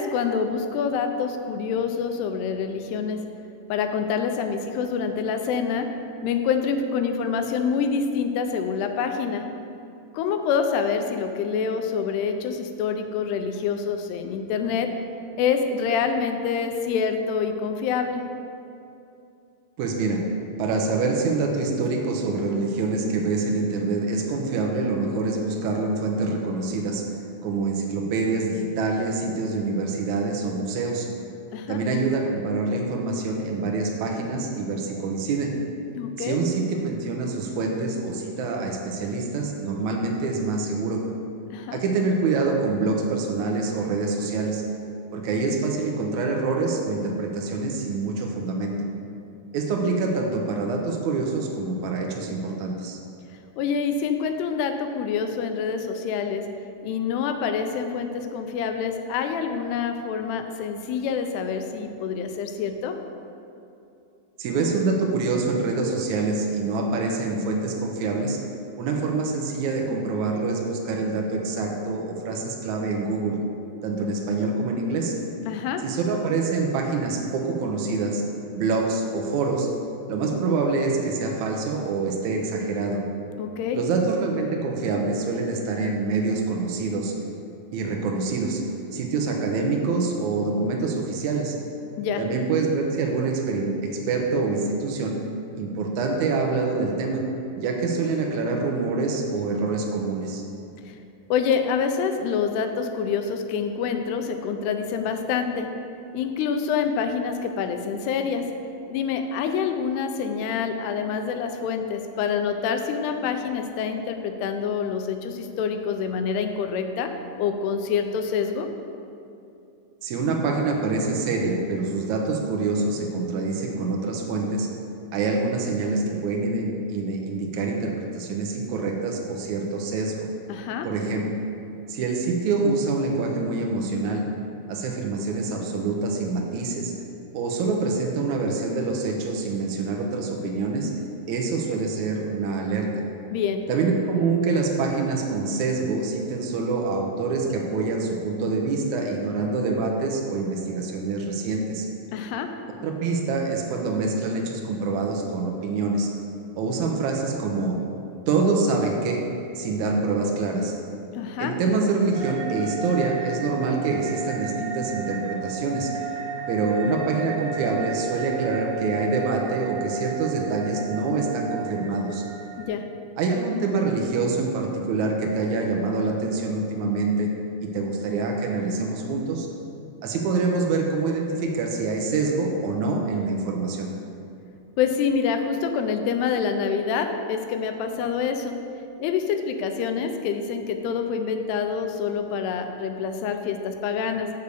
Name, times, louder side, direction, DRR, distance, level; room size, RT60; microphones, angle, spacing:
voice 1, 0.0-3.2 3.7-5.9 6.2-9.4 10.1-14.9 15.4-18.3 31.5-31.8 36.0-36.4 41.5-41.8 53.6-56.5 56.8-63.0 75.5-75.8 83.4-83.8 92.0-92.2 101.3-105.7 106.1-108.5 108.9-117.1 117.4-118.7 130.5-130.9 143.3-143.7 152.1-152.5 161.1-161.6 172.6-172.8 184.8-188.6 189.0-194.3, left 6 dB, 90° left, 6 dB, 2.7 m, -26 dB
voice 2, 19.8-20.2 20.6-27.0 27.4-31.1 31.7-35.5 36.2-41.0 41.7-44.6 45.1-48.8 49.5-53.0 64.4-68.4 68.8-73.4 73.8-75.1 75.8-78.2 78.5-79.7 80.1-83.0 83.7-87.1 87.7-88.6 88.9-91.5 92.2-95.2 95.5-97.2 97.6-100.4 120.0-124.7 125.1-130.2 130.8-131.3 131.9-134.2 134.7-136.9 137.3-140.9 141.3-142.9 143.7-151.9 152.8-156.1 156.5-157.7 158.3-159.2 159.5-160.7 161.4-165.9 166.5-172.2 173.2-177.3 177.6-179.5 180.0-183.9, right 3 dB, 85° right, 1 dB, 1.7 m, -25 dB
sound 1, 162.1-172.6, right 8 dB, 50° right, 2.1 m, -34 dB
7.0 x 6.6 x 6.7 m, 2.7 s
omnidirectional pair, 4.6 m